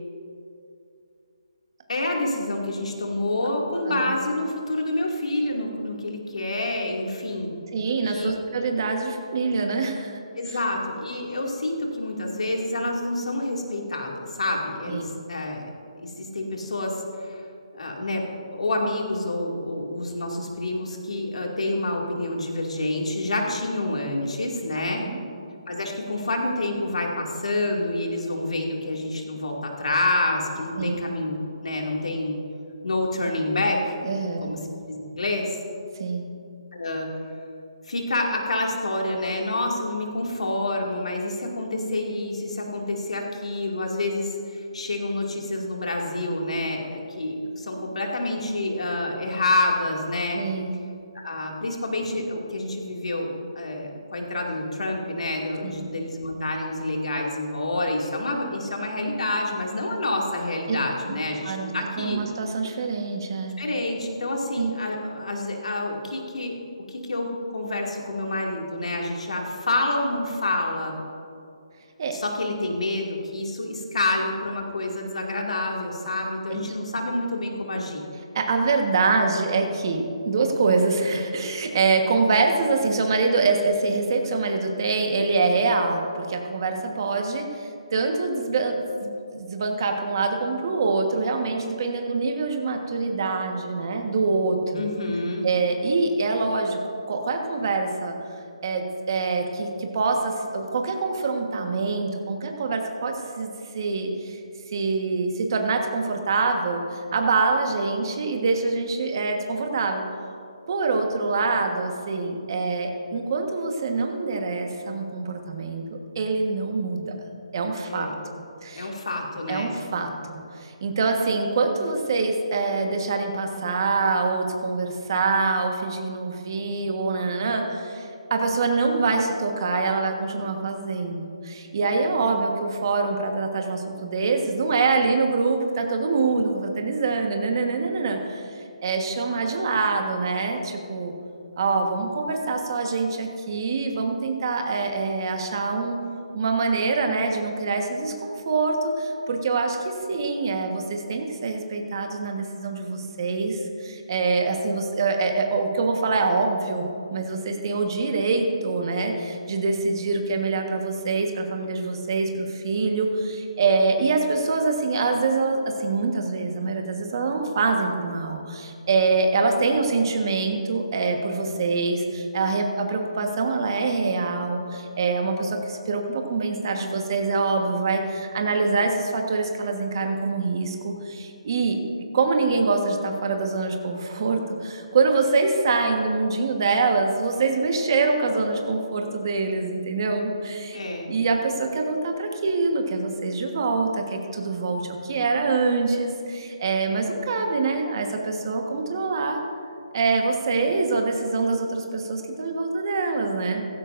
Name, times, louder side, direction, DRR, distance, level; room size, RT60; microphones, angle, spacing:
voice 1, 1.9-7.6 8.0-8.3 10.3-15.6 16.0-17.4 17.7-25.1 25.7-31.4 31.6-32.4 32.8-33.9 34.4-34.6 34.9-35.6 36.7-37.1 37.9-50.4 51.1-62.2 63.6-66.6 66.9-70.9 72.1-78.0 94.7-95.5 117.9-118.2 118.7-119.7 190.7-191.2, left 2 dB, 90° left, 0 dB, 2.4 m, -28 dB
voice 2, 7.7-10.2 14.9-15.0 25.0-25.2 30.8-30.9 34.0-34.5 36.0-36.3 50.3-50.7 55.6-55.8 60.7-60.8 61.1-61.2 61.4-61.7 62.0-63.5 64.6-64.7 72.0-72.2 76.5-76.7 78.3-94.9 95.4-96.8 97.1-98.1 98.6-104.4 104.7-110.0 110.7-115.8 116.1-117.1 117.5-118.1 118.6-118.9 119.5-128.0 128.3-138.4 138.8-141.1 141.6-146.0 146.3-181.8 182.1-190.8 191.1-199.4 199.9-203.7, right 4 dB, 40° right, 3 dB, 1.4 m, -25 dB
16.0 x 15.0 x 2.6 m, 2.5 s
hypercardioid pair, 170°, 3 cm